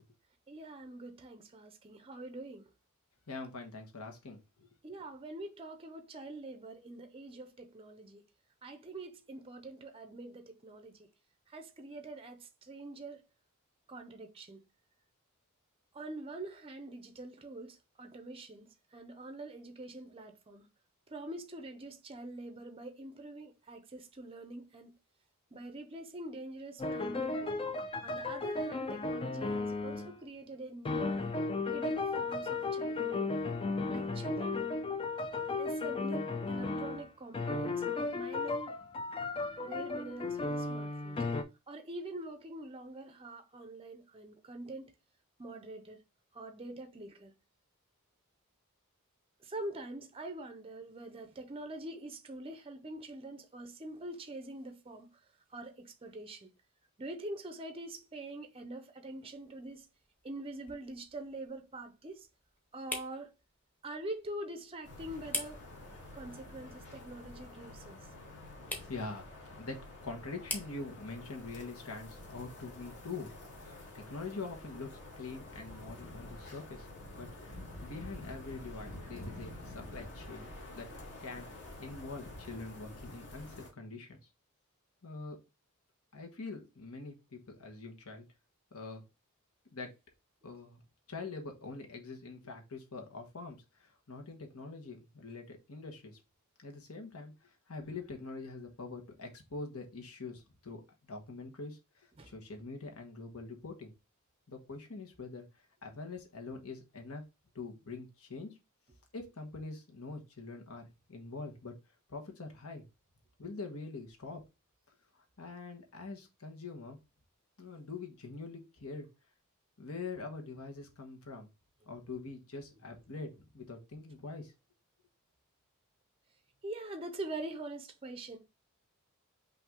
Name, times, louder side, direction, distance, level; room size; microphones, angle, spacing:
voice 1, 0.5-2.6 4.8-8.2 8.6-10.9 11.5-13.2 13.9-14.6 15.9-20.6 21.1-24.9 25.5-27.6 28.0-31.2 31.7-33.5 33.9-34.7 35.6-37.8 38.1-38.7 39.6-41.2 41.7-44.9 45.4-46.0 46.3-47.3 49.4-55.1 55.5-56.5 57.0-59.9 60.2-62.3 62.7-63.3 63.8-65.6 66.1-68.0 102.2-102.3 126.6-128.4, right 2 dB, 25° right, 0.6 m, -44 dB
voice 2, 3.3-4.7 68.6-69.3 69.6-69.8 70.0-73.3 73.6-74.9 75.2-76.9 77.2-80.9 81.2-81.4 81.8-83.5 83.8-84.2 85.0-85.4 86.1-88.2 88.7-89.0 89.7-89.9 90.4-90.8 91.1-93.6 93.8-96.2 96.6-97.3 97.7-100.8 101.1-101.8 102.2-103.9 104.5-105.4 105.8-107.2 107.5-108.5 109.1-111.7 112.1-112.8 113.4-114.4 115.4-117.0 117.6-119.1 119.8-121.5 121.9-124.5, left 3 dB, 75° left, 1.2 m, -44 dB
sound 1, 26.8-30.1 30.9-37.1 37.3-41.4, left 3 dB, 25° left, 0.4 m, -35 dB
sound 2, 59.3-74.1, left 1 dB, 10° left, 0.9 m, -48 dB
sound 3, 64.8-83.7, left 1 dB, 55° left, 1.9 m, -48 dB
5.5 x 2.7 x 3.6 m
head